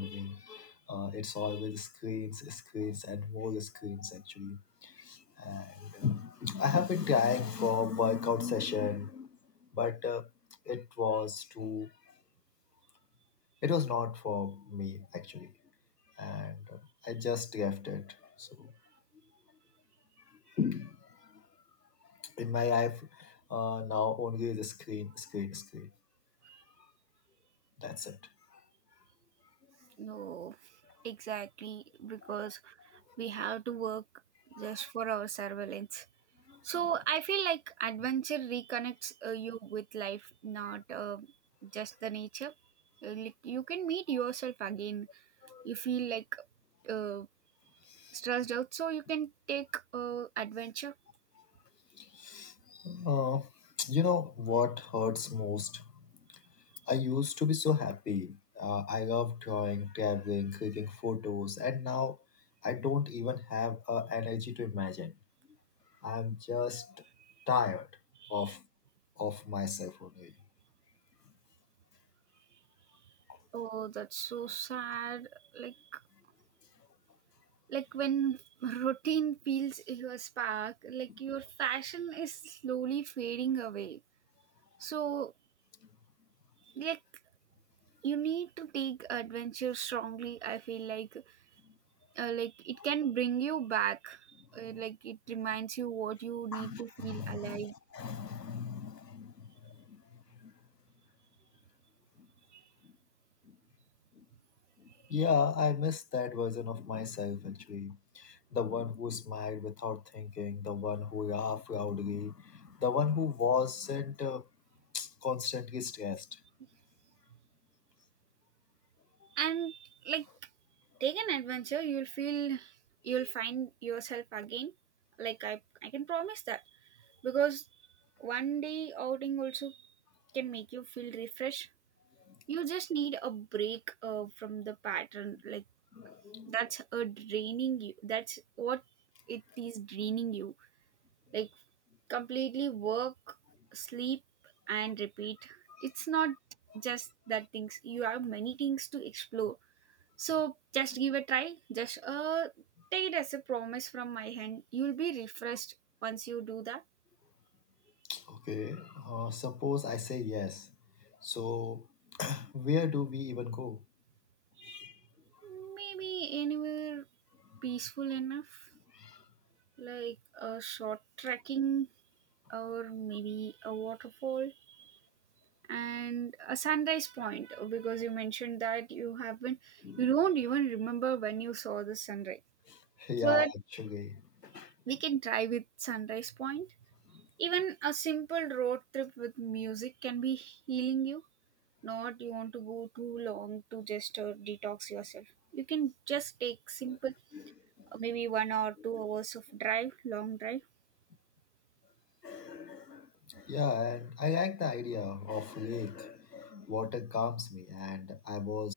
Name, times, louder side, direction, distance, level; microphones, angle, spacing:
voice 1, 0.0-9.4 9.7-10.3 10.7-12.1 13.6-15.5 16.2-18.7 20.5-21.4 22.2-25.9 27.8-28.2 28.5-28.6 32.2-32.4 33.3-33.4 34.5-34.9 36.5-36.6 39.3-39.4 40.7-40.8 45.4-45.7 47.8-48.2 52.0-53.5 53.8-56.0 56.9-62.2 62.6-65.2 66.0-67.0 67.5-67.9 68.3-68.6 69.2-70.3 73.3-73.4 94.7-94.8 96.5-100.5 102.2-102.3 102.8-102.9 103.5-103.6 104.2-104.3 104.8-114.5 114.9-116.4 132.3-132.4 135.9-136.5 145.8-145.9 158.1-160.7 161.2-161.9 162.1-163.8 164.6-165.0 167.5-167.6 168.9-169.2 179.8-180.0 182.7-184.7 187.1-187.2 196.8-197.0 197.3-197.4 197.8-197.9 202.2-208.7, left 6 dB, 85° left, 0.9 m, -34 dB
voice 2, 30.0-30.6 31.0-32.7 33.2-34.0 34.6-36.1 36.6-41.3 41.6-42.5 43.0-45.1 45.6-46.5 46.8-47.3 48.1-50.9 68.2-68.5 73.5-76.0 77.7-84.0 84.8-85.3 86.8-87.0 88.0-91.2 92.2-97.7 102.5-102.6 119.3-120.3 121.0-122.7 123.0-124.7 125.2-126.6 127.2-127.6 128.2-129.8 130.3-131.7 132.5-135.6 136.5-138.8 139.3-140.5 141.3-141.5 142.1-143.4 143.7-144.2 144.7-146.4 146.7-149.6 150.2-152.5 152.9-155.7 156.0-156.8 164.6-164.8 165.4-167.0 167.6-168.7 169.8-171.9 172.5-175.0 175.7-182.4 183.2-183.5 184.9-186.7 187.4-191.2 191.8-197.1 197.9-200.6, right 9 dB, 45° right, 2.1 m, -35 dB
figure-of-eight pair, 135°, 48 cm